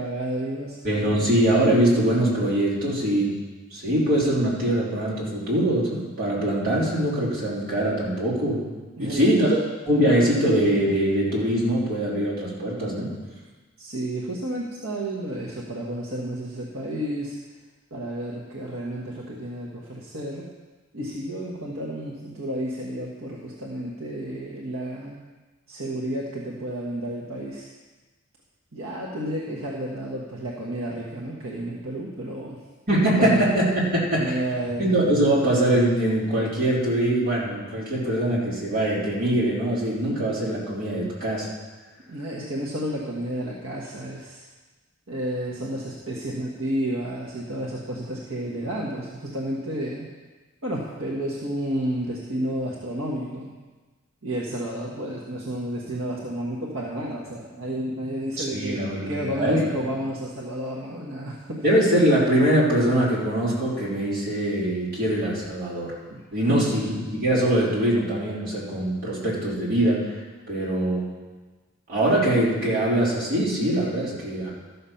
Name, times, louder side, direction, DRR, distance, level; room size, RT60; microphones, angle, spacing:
voice 1, 0.0-0.8 8.9-9.3 13.8-17.4 17.9-20.5 20.9-25.2 25.7-27.7 28.7-32.6 33.2-33.4 34.2-34.9 42.1-44.5 45.1-50.1 50.6-53.5 54.2-61.6 66.1-66.8, right 1 dB, 65° right, -4 dB, 1.4 m, -31 dB
voice 2, 0.8-3.3 3.7-8.6 9.0-9.6 9.9-13.1 32.9-34.4 34.8-41.5 58.4-59.6 61.6-65.9 66.3-70.2 70.5-71.1 71.9-74.5, right 1 dB, 40° right, -7 dB, 3.6 m, -22 dB
12.5 x 6.9 x 5.7 m, 1.3 s
head